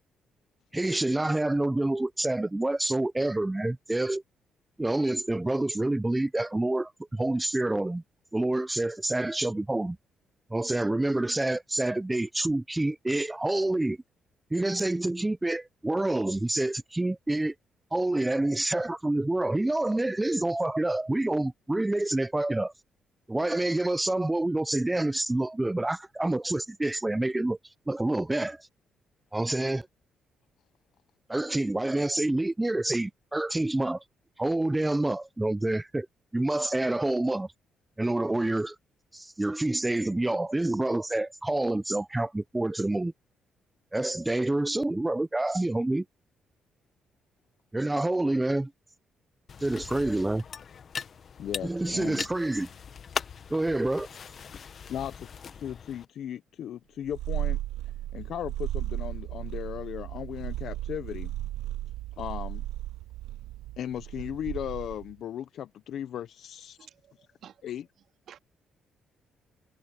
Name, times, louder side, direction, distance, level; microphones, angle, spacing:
voice 1, 0.7-4.2 4.8-8.0 8.3-10.0 10.5-14.0 14.5-17.5 17.9-22.7 23.3-27.6 27.9-28.7 29.3-29.9 31.3-34.0 34.4-36.1 36.3-37.5 38.0-38.8 39.1-43.1 43.9-46.1 47.7-48.7 49.6-50.4 51.6-52.7 53.5-54.1, right 2 dB, 15° right, 0.5 m, -27 dB
sound 1, 49.5-56.0, left 7 dB, 50° left, 1.1 m, -40 dB
voice 2, 51.4-52.3 54.9-55.3 55.5-57.6 58.1-61.3 62.2-62.6 63.8-66.8 67.6-67.8, left 10 dB, 70° left, 0.7 m, -36 dB
Purr, 57.0-65.1, right 14 dB, 90° right, 0.5 m, -35 dB
voice 3, 66.8-67.6 68.3-68.4, right 9 dB, 70° right, 3.1 m, -52 dB
cardioid pair, 90°, 0 cm